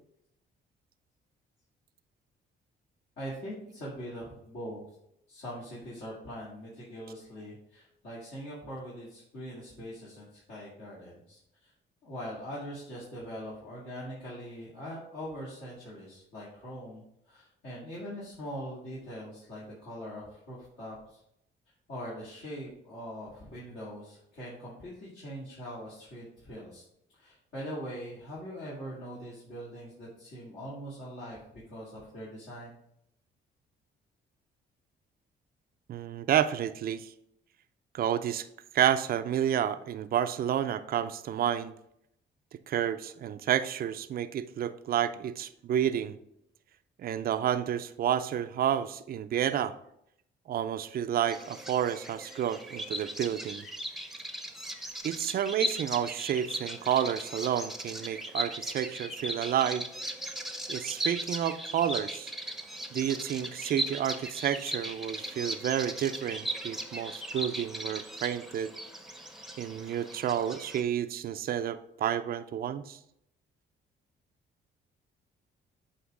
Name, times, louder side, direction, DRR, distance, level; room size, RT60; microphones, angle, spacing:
voice 1, 3.2-4.9 5.3-11.7 12.0-21.2 21.9-26.8 27.2-32.8, equal, 65° left, -9 dB, 2.4 m, -42 dB
voice 2, 35.9-37.1 37.9-38.5 38.7-41.7 42.7-46.2 47.0-49.7 50.5-53.6 55.0-59.9 60.7-62.3 62.9-68.7 69.6-73.0, right 10 dB, 50° right, 11 dB, 0.4 m, -30 dB
Bird vocalization bird call bird song, 51.3-70.8, equal, ahead, 0.7 m, -38 dB
8.1 x 2.9 x 4.9 m, 0.76 s
cardioid pair, 90°, 20 cm